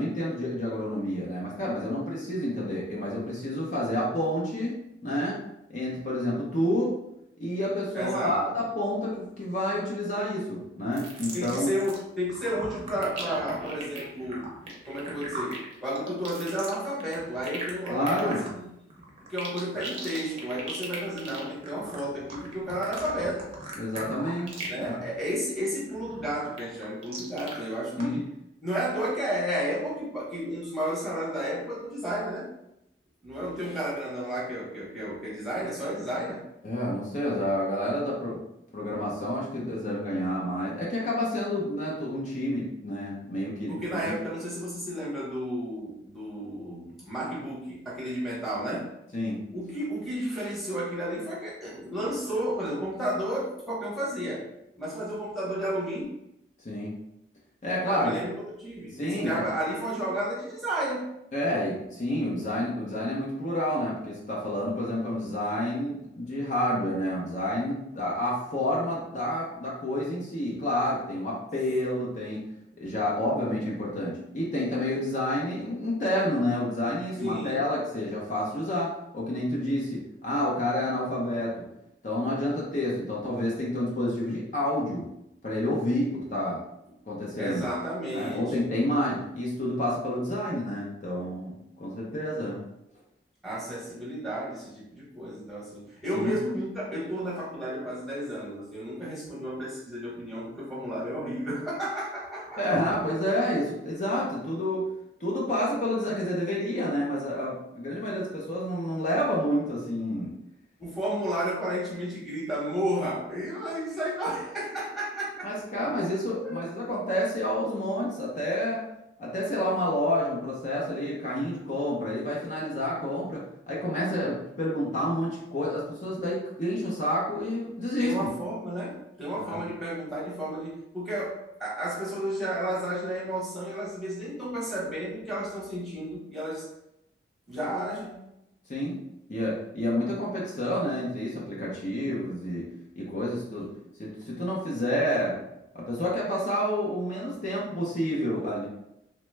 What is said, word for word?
Eu entendo de, de agronomia, né? Mas, cara, mas eu não preciso entender, mas eu preciso fazer a ponte, né? Entre, por exemplo, tu e a pessoa lá Exato. da ponta que, que vai utilizar isso, né? Tem que Então, ser, tem que ser útil para, por exemplo, como é que eu vou dizer? O agricultor às vezes é analfabeto, aí eu tenho uma claro, coisa, que é uma coisa que pede texto, aí você vai fazer, não, tem que ter uma frota aqui, porque o cara é analfabeto. exatamente. Né? É é esse, esse pulo do gato que a gente chama, pulo do gato, né? Eu acho que Hum. não é à toa que é, é a época que, que um dos maiores salários da época é do design, né? Não é, não tem um cara grandão lá que é, que, é- que, é, que é designer, só é designer. É, não sei, a galera da pro- programação acho que eles devem ganhar mais. É que acaba sendo, né, todo um time, né? Meio que. Porque na época, não sei se você se lembra do, do MacBook, aquele de metal, né? Sim, O que, o que diferenciou aquilo ali foi que lançou, por exemplo, o computador, qualquer um fazia. Mas fazer um computador de alumínio, sim. É, eu claro. lembro quando eu tive. Esse Sim, cara, ali foi uma jogada de design. é, e- sim, o design, o design é muito plural, né? Porque você está falando, por exemplo, é um design de hardware, né? Um design da a forma da, da coisa em si. Claro, tem um apelo, tem já, obviamente é importante. E tem também o design interno, né? O design isso, uma Sim. tela que seja fácil de usar. Ou que nem tu disse, ah, o cara é analfabeto, então não adianta texto. Então talvez tenha que ter um dispositivo de áudio para ele ouvir o que está acontecendo, né? Ou tem, Exatamente. tem imagem. Isso tudo passa pelo design, né? Então, com certeza. Acessibilidade, esse tipo de coisa. Então, assim, eu Sim. mesmo nunca, eu estou na faculdade há quase dez anos, assim, eu nunca respondi uma pesquisa de opinião porque o formulário é horrível. É, ah, pois é, isso, exato. Tudo, tudo passa pelo design, quer dizer, deveria, né? Mas a, a grande maioria das pessoas não, não leva muito assim. O formulário aparentemente grita, morra, e aí sai correndo. Mas, cara, mas isso, mas isso acontece aos montes, até, até, sei lá, uma loja, um processo ali, carrinho de compra, ele vai finalizar a compra, aí começa a perguntar um monte de coisa, as pessoas daí enchem o saco e Tem uma desistem. forma, né? Tem uma forma de perguntar, de forma de. Porque a- as pessoas hoje, elas agem na emoção e elas às vezes nem estão percebendo o que elas estão sentindo e elas já agem. Sim, e é, e é muita competição, né, entre isso, aplicativos e, e coisas, tudo. Se, se tu não fizer, a pessoa quer passar o, o menos tempo possível ali.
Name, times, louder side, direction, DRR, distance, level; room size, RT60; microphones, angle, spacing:
voice 1, 0.0-4.8 5.0-5.4 5.7-6.9 7.4-11.7 17.9-18.4 23.8-25.0 28.0-28.2 36.6-38.4 38.7-44.1 49.1-49.4 56.6-57.0 57.6-58.1 58.9-59.4 61.3-72.4 72.8-81.7 82.0-85.1 85.4-86.6 87.1-87.7 88.1-92.6 96.1-96.4 102.6-104.9 105.2-110.3 115.4-118.8 119.2-128.3 129.4-129.6 138.7-139.0 139.3-142.6 143.0-143.7 144.0-145.4 145.7-148.7, left 1 dB, 45° left, -5 dB, 0.6 m, -29 dB
voice 2, 7.9-8.4 11.3-18.7 19.3-23.5 24.7-28.3 28.6-32.5 33.2-36.4 43.7-48.9 49.5-54.4 54.8-56.0 57.9-61.1 77.2-77.6 87.4-88.7 93.4-102.8 110.8-115.4 116.4-116.7 128.0-136.6 137.5-138.2, equal, ahead, -8 dB, 0.9 m, -32 dB
sound 1, 10.9-12.0 12.3-24.9 25.2-25.5 25.9-27.5 28.0-28.1, right 2 dB, 35° right, 0.6 m, -38 dB
3.0 x 2.2 x 3.2 m, 0.83 s
head